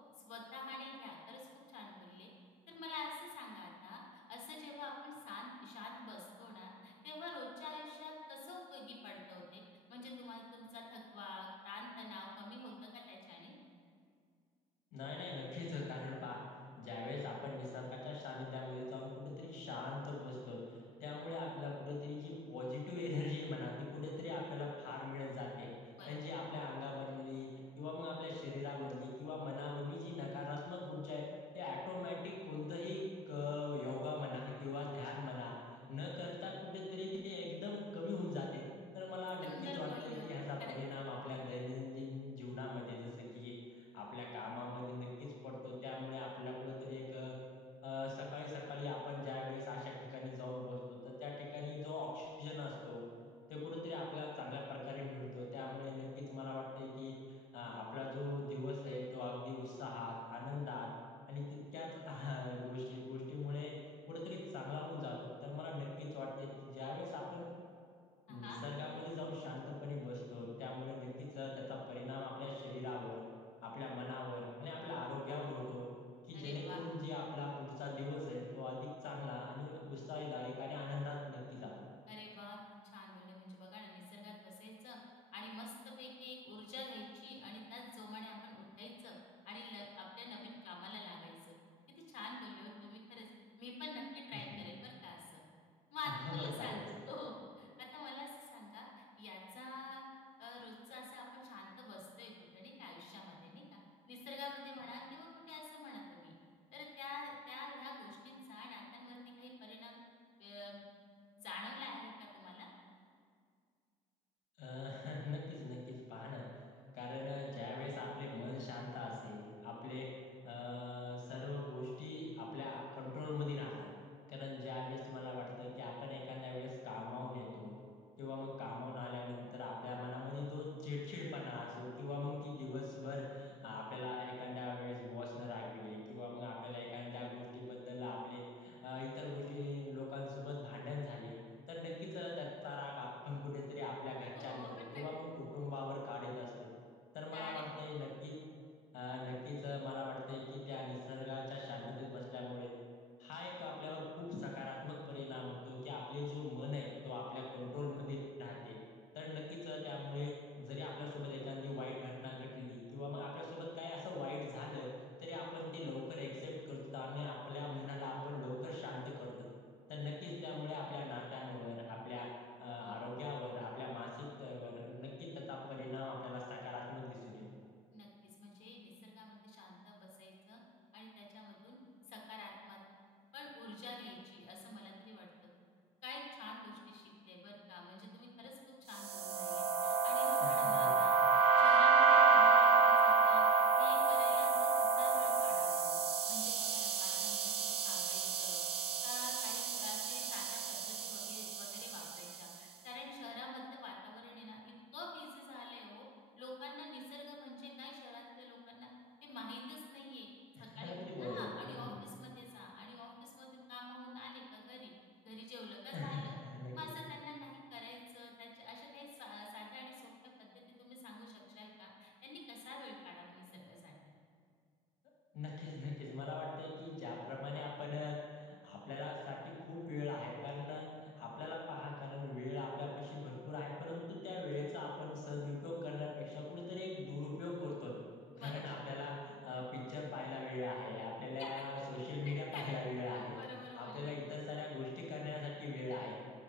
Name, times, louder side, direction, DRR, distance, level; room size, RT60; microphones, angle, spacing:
voice 1, 0.2-1.4 1.7-2.3 2.7-9.6 9.9-13.5 26.0-26.4 39.4-40.3 40.6-40.8 68.3-68.6 76.3-76.8 82.1-82.6 82.9-85.0 85.3-89.1 89.4-91.5 92.1-93.3 93.6-95.4 95.9-96.8 97.1-100.0 100.4-103.8 104.1-106.3 106.7-110.0 110.4-110.8 111.4-112.7 144.3-145.0 147.3-147.6 177.9-178.1 178.4-180.6 180.9-181.8 182.1-182.8 183.3-185.3 186.0-188.5 188.9-191.1 191.5-196.0 196.3-198.7 199.0-206.0 206.4-208.9 209.2-210.3 210.6-214.9 215.2-216.3 216.7-220.1 220.4-220.5 220.8-223.9 238.3-238.8 241.4-241.5 242.2-242.8 243.1-244.1, left 3 dB, 60° left, 0 dB, 1.3 m, -49 dB
voice 2, 14.9-16.4 16.8-25.7 26.1-27.5 27.8-31.2 31.5-38.6 38.9-47.4 47.8-53.0 53.5-60.9 61.3-67.4 68.3-73.2 73.6-75.9 76.2-81.9 94.5-94.7 96.2-96.8 114.6-116.4 116.9-120.1 120.4-123.9 124.3-127.7 128.2-141.3 141.7-146.7 147.1-148.3 148.9-152.7 153.2-158.7 159.1-164.9 165.2-169.5 169.9-172.3 172.6-177.4 190.4-190.9 210.6-212.1 215.9-216.7 225.3-237.9 238.4-243.4 243.7-246.2, left 3 dB, 80° left, -1 dB, 1.2 m, -43 dB
sound 1, 189.0-202.4, right 5 dB, 50° right, 0.5 m, -30 dB
7.6 x 4.8 x 5.2 m, 2.1 s
cardioid pair, 170°, 13 cm